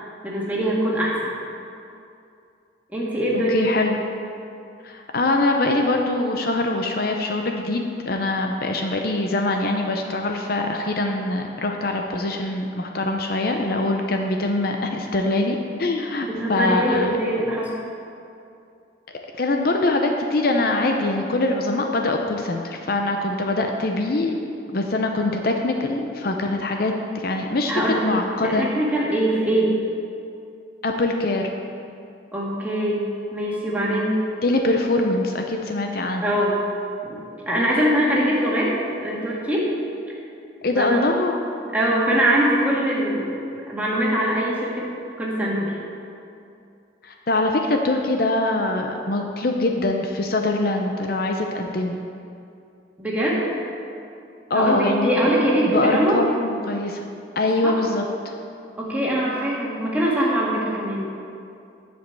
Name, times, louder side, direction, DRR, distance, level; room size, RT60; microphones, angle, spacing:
voice 1, 0.2-1.1 2.9-3.7 16.3-17.8 27.7-28.1 28.4-29.8 32.3-34.2 36.2-36.6 37.1-38.7 39.0-39.7 40.8-41.0 41.7-43.3 43.7-44.9 45.2-45.8 53.0-53.4 54.5-56.2 57.6-57.8 58.8-61.1, right 1 dB, 10° right, -6 dB, 1.8 m, -22 dB
voice 2, 3.3-4.0 4.8-17.1 19.4-24.3 24.7-27.7 28.0-28.7 30.8-31.4 34.4-36.2 40.6-41.4 47.0-52.0 54.5-55.2 55.7-57.0 57.4-58.3, left 2 dB, 50° left, 3 dB, 0.6 m, -23 dB
10.0 x 5.3 x 7.4 m, 2.6 s
head